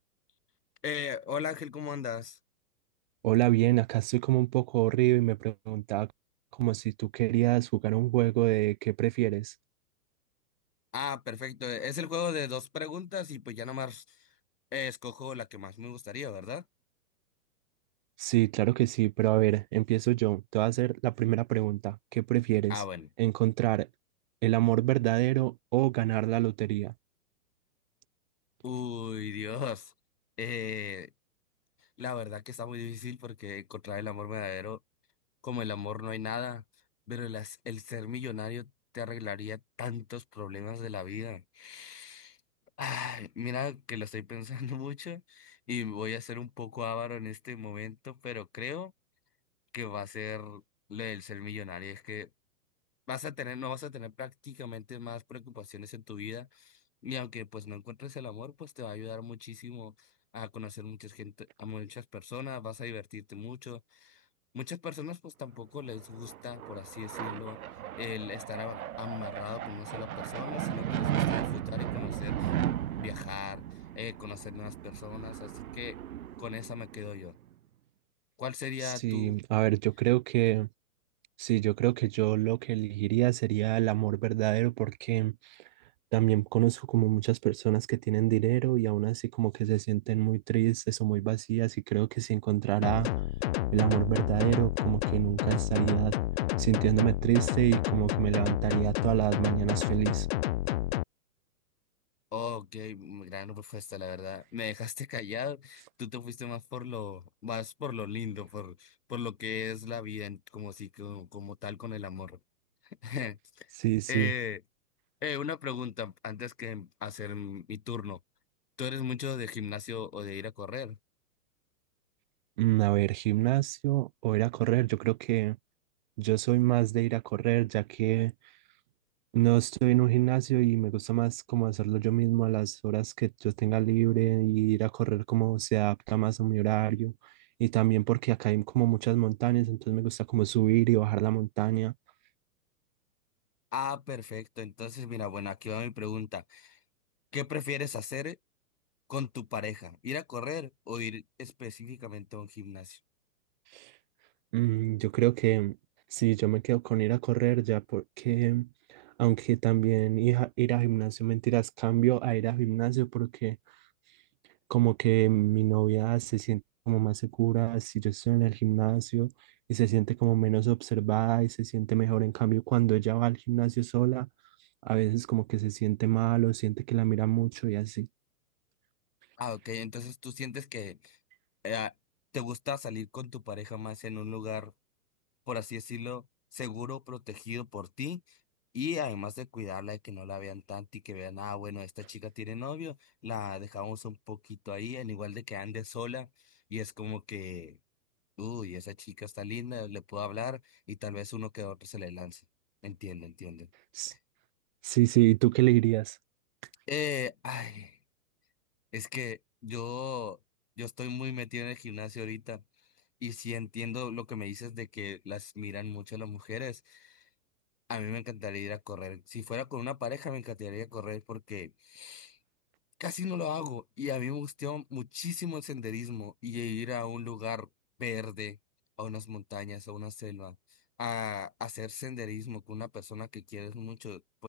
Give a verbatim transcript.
Eh, hola Ángel, ¿cómo andas? Hola, bien, acá estoy como un poco aburrido y me preguntaba como si tú querías jugar un juego de qué prefieres. Ah, perfecto. Es el juego de dos preguntas y pues ya nomás eh, escojo la que más me gustaría, ¿verdad? Sí, claro que sí, pero a ver, empiezo yo. Te voy a hacer la primera pregunta. ¿Qué Ah, prefieres? bueno. ¿Encontrar el amor verdadero o ganar la lotería? Uy, Dios. Eh, la verdad que está muy difícil porque encontrar el amor verdadero, como el amor no hay nada, pero las- el ser millonario te arreglaría tantos problemas de la vida. Ay, mira que lo estoy pensando mucho y voy a ser un poco avaro en este momento, pero creo que va a ser lo del ser millonario. Es que vas a tener, no vas a tener prácticamente más preocupaciones en tu vida. Y aunque pues no encuentres el amor, pues te va a ayudar muchísimo a conocer mucha gente, a muchas personas, vas a divertirte mucho. Muchas personas pues tampoco les gusta, por así decirlo, el estar a- amarrado con una sola persona, sino que les gusta disfrutar y conocer, viajar, eh, conocer nuevas personas. Así que con esa me quedo yo. ¿Cuál sería Sí, tu... a ver, yo creo que, sí, yo creo que yo lo que elegiría sería el amor verdadero porque también conozco como muchas personas que tienen dinero y aún así como que se sienten muy tristes o muy vacías y creo que si encontrara el amor verdadero como que nunca estaría sintiéndome triste y como que me levantaría todas las mañanas feliz. Ok, mm, gran respuesta, la verdad. Me dejaste callado. Tú te fuiste más por lo, más por lo lindo, por, por lo que es la vida, en- como si, como, como tal con el amor. Sí, sí. Eh, eh, una pregunta antes que hacer mi turno. ¿Tú eres mucho de gimnasio o de ir a correr? Mm, A ver, gimnasio o ir a correr, yo creo que yo soy más de ir a correr ya que no estoy en un gimnasio y me gusta más como hacerlo yo mismo a las horas que yo tenga libre y ir a correr como se adapta más a mi horario. Y también porque acá hay como muchas montañas, entonces me gusta como subir y bajar la montaña. Ah, perfecto. Entonces, mira, bueno, aquí va mi pregunta. ¿Qué prefieres hacer con tu pareja? ¿Ir a correr o ir específicamente a un gimnasio? Mm, yo creo que sí, yo me quedo con ir a correr ya porque, aunque también ir a, ir a gimnasio, mentiras, cambio a ir a gimnasio porque como que mi novia se siente como más segura si yo estoy en el gimnasio y se siente como menos observada y se siente mejor. En cambio, cuando ella va al gimnasio sola, a veces como que se siente mal o siente que la mira mucho y así. Ah, ok. Entonces tú sientes que eh, ¿te gusta salir con tu pareja más en un lugar, por así decirlo, seguro, protegido por ti? Y además de cuidarla, de que no la vean tanto y que vean, ah, bueno, esta chica tiene novio, la dejamos un poquito ahí, en igual de que ande sola, y es como que, uy, esa chica está linda, le puedo hablar, y tal vez uno que otro se le lance. Entiendo, entiendo. S- Sí, sí, ¿y tú qué le dirías? Eh, ay, es que yo, yo estoy muy metido en el gimnasio ahorita. Y sí entiendo lo que me dices de que las miran mucho las mujeres. A mí me encantaría ir a correr. Si fuera con una pareja, me encantaría correr porque casi no lo hago. Y a mí me gustó muchísimo el senderismo y ir a un lugar verde, a unas montañas, a una selva, a hacer senderismo con una persona que quieres mucho.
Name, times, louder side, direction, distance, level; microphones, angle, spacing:
voice 1, 0.8-2.4 10.9-14.2 14.7-16.6 22.7-23.1 28.6-29.9 30.4-31.1 32.0-34.8 35.4-36.6 37.1-42.4 42.8-48.9 49.7-50.6 50.9-52.3 53.1-60.1 60.3-64.2 64.5-67.6 68.0-72.5 73.0-73.6 74.0-76.0 76.4-77.3 78.4-79.4 102.3-112.4 113.0-113.7 114.1-114.6 115.2-118.2 118.8-121.0 143.7-146.8 147.3-148.4 149.1-153.0 179.4-181.2 181.6-181.9 182.3-184.7 185.5-186.3 186.5-188.4 188.7-197.8 198.4-202.4 202.8-203.7 204.1-204.2 206.9-208.0 208.9-210.4 210.8-212.6 213.2-217.2 217.9-222.4 223.0-227.7 228.0-228.6 229.0-230.6 231.0-234.4, left 7 dB, 80° left, 7.2 m, -37 dB
voice 2, 3.2-6.1 6.6-9.5 18.2-22.8 23.2-23.9 24.4-26.9 78.8-80.7 81.4-85.6 86.1-93.1 93.7-96.2 96.6-100.3 113.8-114.3 122.6-125.6 126.2-128.3 129.3-137.3 137.6-141.9 153.7-153.9 154.5-155.8 156.1-163.6 164.7-169.3 169.7-174.3 174.8-178.1 203.9-204.1 204.8-206.2, right 18 dB, 30° right, 0.6 m, -26 dB
sound 1, 66.0-77.3, right 11 dB, 65° right, 1.9 m, -35 dB
sound 2, 92.8-101.0, left 18 dB, 40° left, 0.8 m, -30 dB
hypercardioid pair, 135°, 46 cm